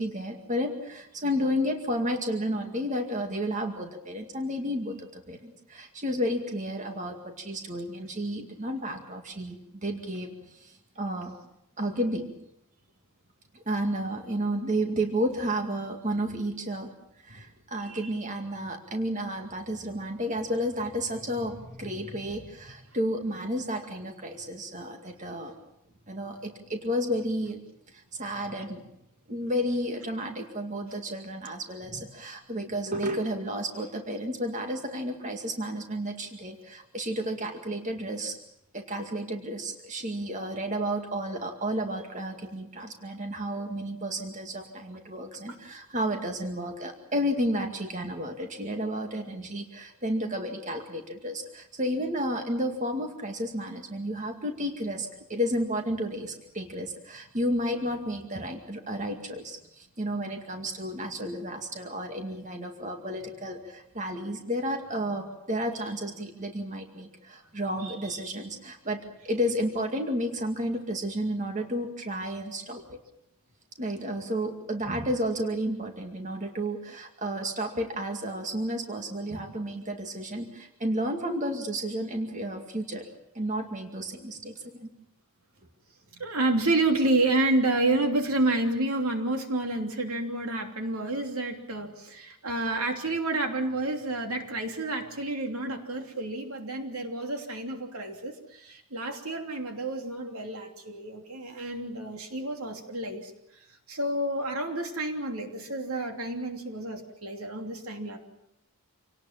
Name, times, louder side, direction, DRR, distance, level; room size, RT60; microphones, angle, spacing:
voice 1, 0.0-11.4 11.8-12.3 13.5-16.9 17.2-25.5 26.1-27.6 27.9-28.9 29.3-38.4 38.7-72.8 73.8-83.1 83.3-84.9, equal, 35° right, 4 dB, 2.2 m, -32 dB
voice 2, 86.1-103.3 103.9-108.2, right 2 dB, 80° right, 4 dB, 3.0 m, -29 dB
27.0 x 18.5 x 7.4 m, 0.81 s
head